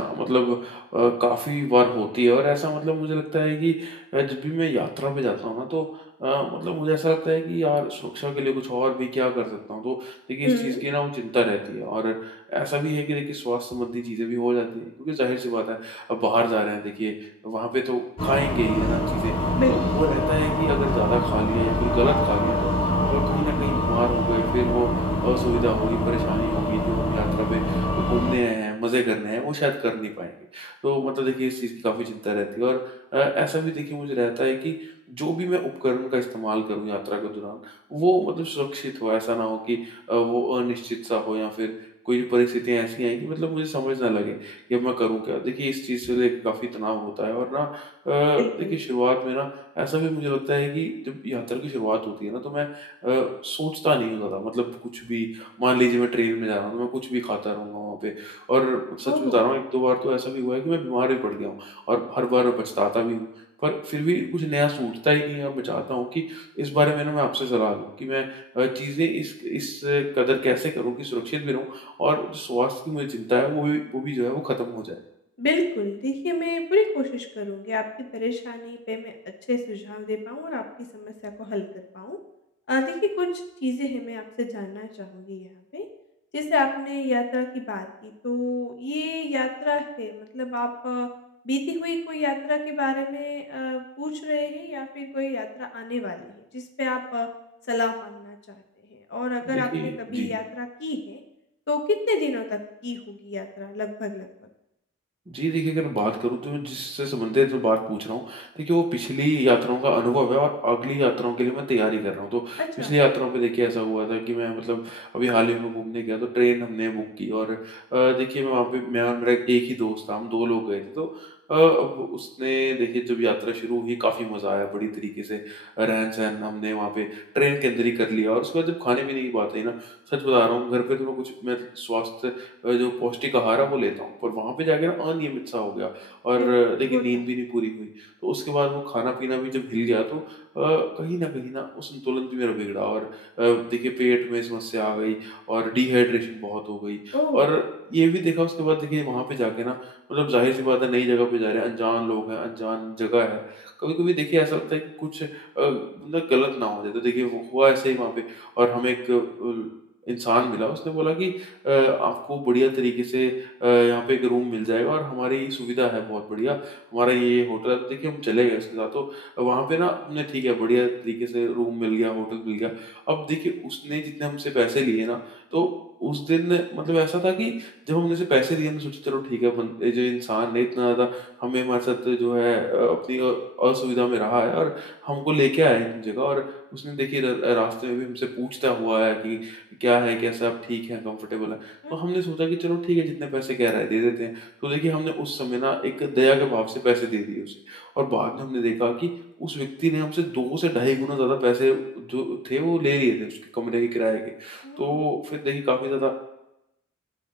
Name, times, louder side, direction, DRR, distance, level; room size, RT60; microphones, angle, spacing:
voice 1, 0.0-17.1 17.4-19.3 19.7-32.8 33.1-41.7 42.1-49.5 49.8-63.3 63.6-75.0 99.5-100.3 105.3-143.1 143.4-147.6 147.9-149.7 150.1-159.7 160.1-175.7 176.0-186.4 186.7-199.1 199.4-206.1, equal, 25° right, 4 dB, 0.6 m, -24 dB
voice 2, 10.4-10.8 19.6-19.9 48.4-48.7 59.1-59.4 75.4-77.8 78.1-79.1 79.5-80.6 80.9-82.2 82.7-83.3 83.6-85.9 86.3-91.1 91.4-97.3 97.7-98.6 98.9-101.2 101.7-104.3 112.6-112.9 136.4-137.2 147.1-147.5 167.0-167.2 175.5-175.7 191.8-191.9 204.6-205.0, left 2 dB, 55° left, 5 dB, 0.7 m, -28 dB
sound 1, 18.2-28.4, left 1 dB, 25° left, 0.9 m, -24 dB
12.0 x 4.2 x 2.4 m, 0.84 s
head